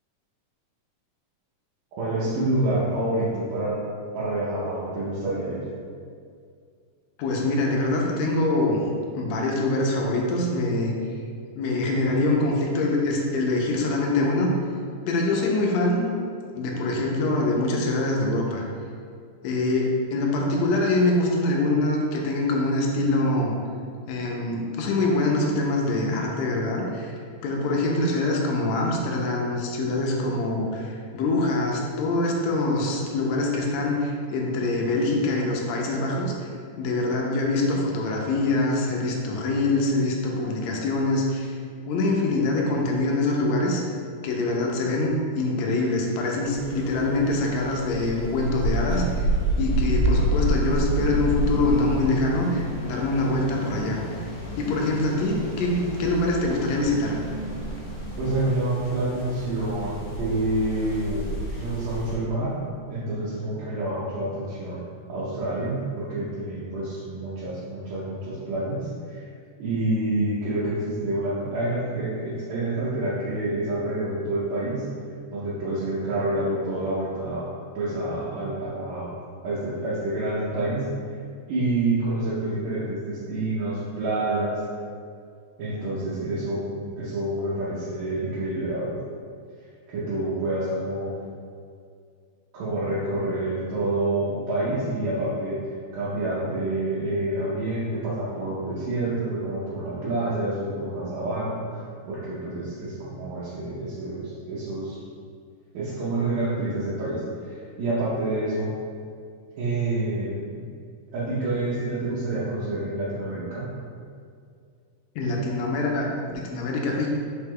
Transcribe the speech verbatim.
¿Cuál es tu lugar favorito para, para viajar? ¿A dónde te gustaría ir? Pues mira, de verdad que tengo varios lugares favoritos. Me, me generaría un conflicto el, es- el elegir solamente uno, pero yo soy muy fan de, por ejemplo, de muchas ciudades de Europa. Eh, en lo particular, a mí me gustan algunas que tengan como un estilo, em, no soy muy buena en esos temas de arte, ¿verdad? Pero, por ejemplo, ciudades como Ámsterdam, ciudades como Brujas, todos estos lugares que están entre Bélgica y los Países Bajos, de verdad yo he visto fotografías, he visto reels, he visto publicaciones, una infinidad de contenido en esos lugares que de verdad se ven increíbles, parecen s- literalmente sacadas de un cuento de hadas y que por supuesto yo espero en un futuro no muy lejano darme una vuelta por allá. Y por ejemplo, a ti, ¿qué, qué lugares te gustaría visitar? Pues a mí me llama mucho la atención, eh, me gusta mucho el mar, entonces como que me llama mucho la atención Australia, porque tiene pues muchas, muchas, muchas playas. Y creo que existe una, ca- hay una, ca- eh, ex- hay una carretera que es alrededor de todo el país, donde puedes ir en carro y darle toda la vuelta pues a, al- a, a este, a este gran país y conocer pues diferentes destinos, playas. Entonces eso, eso me parece increíble, la verdad, que tú puedas como, como recorrer todo un país y aparte cambiar de eh, ambiente, pasar por un desierto, después pasar por una playa, después por una sabana, porque pues es, es como ese, esos, esos, es como lo que caracteriza ese país. Y aparte de eso, eh, ¿a ti qué destino te gustaría conocer en Latinoamérica? En Latinoamérica, Latinoamérica,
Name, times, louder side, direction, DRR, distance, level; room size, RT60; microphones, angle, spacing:
voice 1, 2.0-3.8 4.1-5.6 58.2-64.8 65.1-69.2 69.6-74.9 75.3-77.5 77.7-79.1 79.4-80.9 81.5-84.6 85.6-89.0 89.6-91.1 92.5-105.0 105.7-108.7 109.6-110.6 111.1-113.7, right 2 dB, 70° right, -10 dB, 1.8 m, -28 dB
voice 2, 7.2-8.8 9.1-10.9 11.5-14.5 15.1-16.0 16.5-18.7 19.4-23.5 24.1-27.1 27.4-36.5 36.8-41.6 41.9-43.8 44.2-49.2 49.6-54.0 54.6-57.2 115.1-117.1, left 2 dB, 80° left, -1 dB, 1.6 m, -24 dB
sound 1, 46.4-62.1, right 1 dB, 60° left, 1.5 m, -29 dB
sound 2, 49.3-58.6, left 1 dB, 90° right, 1.1 m, -38 dB
5.1 x 4.6 x 2.2 m, 2.3 s
omnidirectional pair, 3.7 m